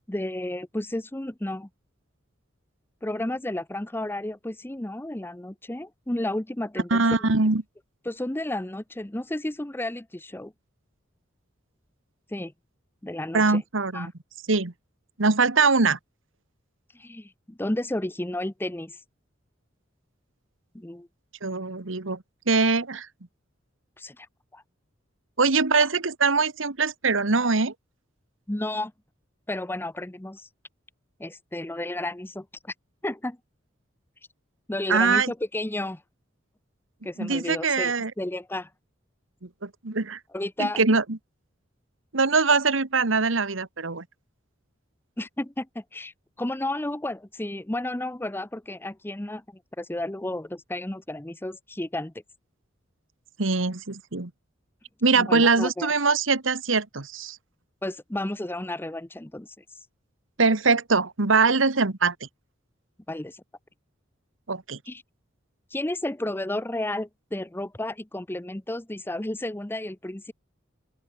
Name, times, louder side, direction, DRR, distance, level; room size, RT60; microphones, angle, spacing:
voice 1, 0.1-1.7 3.0-7.3 8.0-10.5 12.3-12.5 13.0-13.6 13.9-14.1 16.9-19.0 20.7-21.1 24.0-24.3 24.5-24.6 25.8-25.9 28.5-28.9 29.5-30.5 31.2-32.5 33.0-33.4 34.7-36.0 37.0-38.7 40.3-40.8 45.2-46.1 46.4-52.1 55.1-55.9 57.8-59.5 63.1-63.4 64.9-65.0 65.7-70.3, left 1 dB, 10° left, 0.8 m, -32 dB
voice 2, 6.9-7.6 13.3-14.1 14.5-14.7 15.2-16.0 21.4-22.2 22.5-23.1 25.4-27.7 34.9-35.3 37.2-38.1 39.6-40.2 40.6-41.2 42.1-44.0 53.4-54.3 55.0-57.4 60.4-62.3 64.5-64.8, right 4 dB, 80° right, 1.6 m, -22 dB
open air
head